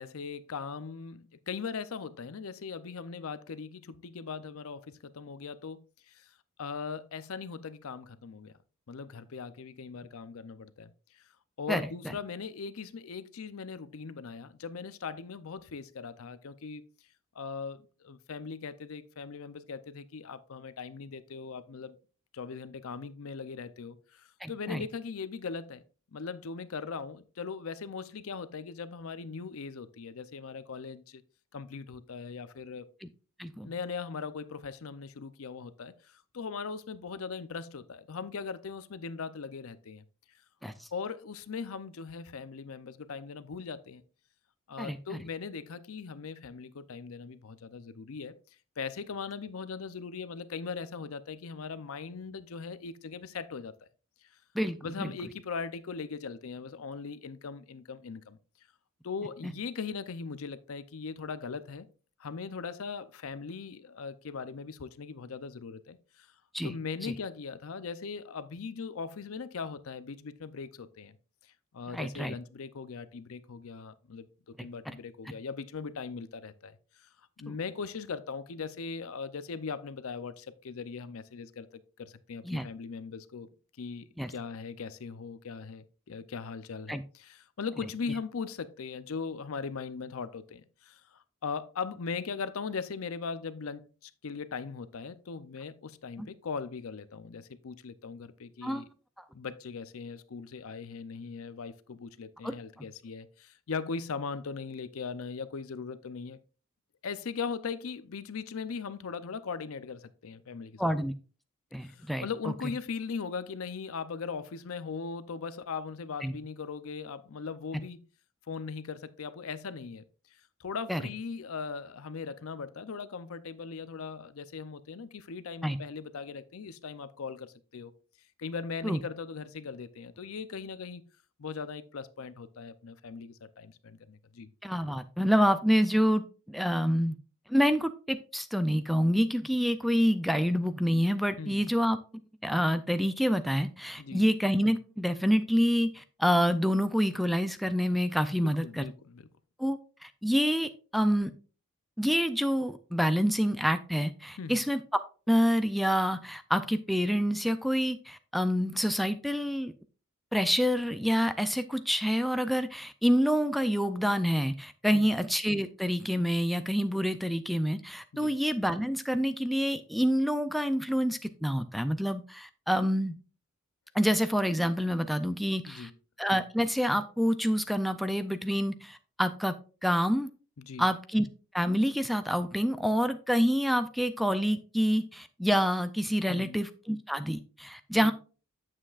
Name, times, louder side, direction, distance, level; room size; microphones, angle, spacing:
voice 1, 0.0-6.3 6.6-8.5 8.9-11.2 11.6-16.8 17.4-21.9 22.3-25.8 26.1-31.2 31.5-32.9 33.6-40.0 40.9-44.0 44.7-48.3 48.8-53.7 54.8-58.4 59.0-61.9 62.2-66.3 66.6-71.2 71.7-74.3 74.6-76.7 77.0-77.1 77.4-81.7 82.0-83.5 83.8-98.9 99.3-106.4 107.0-110.9 111.8-118.1 118.5-120.0 120.6-127.9 128.4-131.0 131.4-134.5 141.4-141.7 144.0-144.2 148.3-149.3 154.4-154.6 164.9-165.1 168.1-168.3 175.6-175.9 180.6-180.9 186.3-186.6 188.0-188.1, left 5 dB, 70° left, 0.5 m, -39 dB
voice 2, 24.4-24.8 33.4-33.7 40.6-40.7 44.8-45.2 54.6-55.1 66.5-66.7 67.0-67.1 71.9-72.3 77.5-77.6 82.4-82.6 84.2-84.3 86.9-87.0 96.2-96.3 98.6-98.8 99.2-99.3 102.4-102.5 110.8-111.1 111.7-112.3 116.2-116.3 120.9-121.0 125.6-125.8 128.8-129.0 134.6-137.2 137.5-142.0 142.4-148.8 149.6-151.3 152.0-154.8 155.3-159.7 160.3-173.2 173.9-175.9 176.2-179.5 179.8-180.3 180.8-181.3 181.5-188.1, equal, ahead, 0.3 m, -27 dB
8.8 x 7.4 x 2.4 m
head